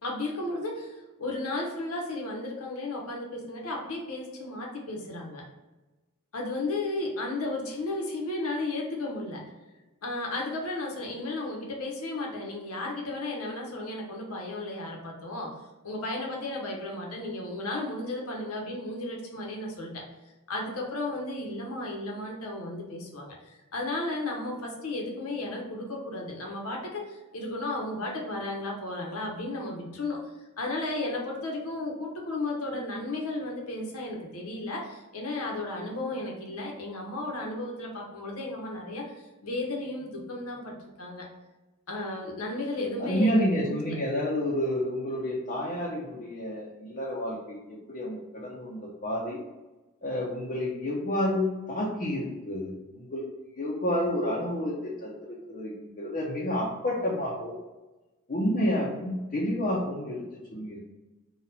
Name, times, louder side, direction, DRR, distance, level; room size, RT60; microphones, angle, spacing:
voice 1, 0.0-5.4 6.3-9.4 10.0-15.5 15.8-20.0 20.5-30.2 30.6-39.1 39.4-41.3 41.9-43.9, left 2 dB, 75° left, -1 dB, 1.0 m, -34 dB
voice 2, 43.0-49.4 50.0-53.2 53.6-57.5 58.3-60.2 60.5-60.8, left 1 dB, 40° left, -5 dB, 0.7 m, -30 dB
4.1 x 2.4 x 4.1 m, 1.1 s
head